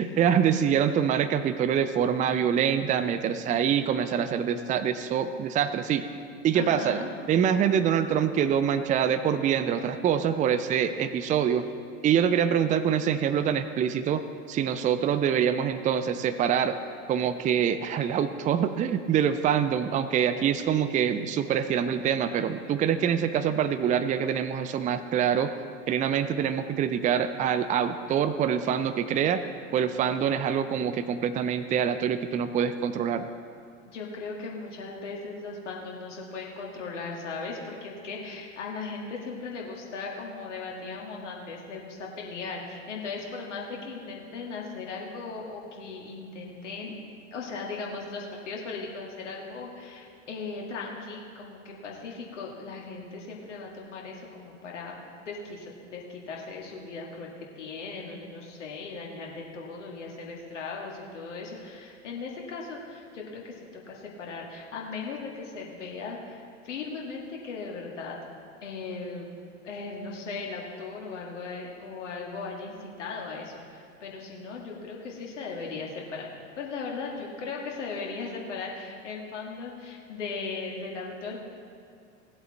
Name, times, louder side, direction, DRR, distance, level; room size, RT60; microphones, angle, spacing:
voice 1, 0.0-6.0 6.4-11.7 12.0-14.2 14.5-16.8 17.1-25.5 25.9-29.4 29.7-33.3, right 8 dB, 20° right, 11 dB, 0.5 m, -25 dB
voice 2, 6.5-7.1 33.9-46.9 47.3-55.0 55.3-68.2 68.6-69.3 69.6-76.3 76.6-81.4, left 4 dB, 70° left, -1 dB, 2.0 m, -38 dB
17.5 x 7.9 x 4.1 m, 2.4 s
figure-of-eight pair, 80°, 37 cm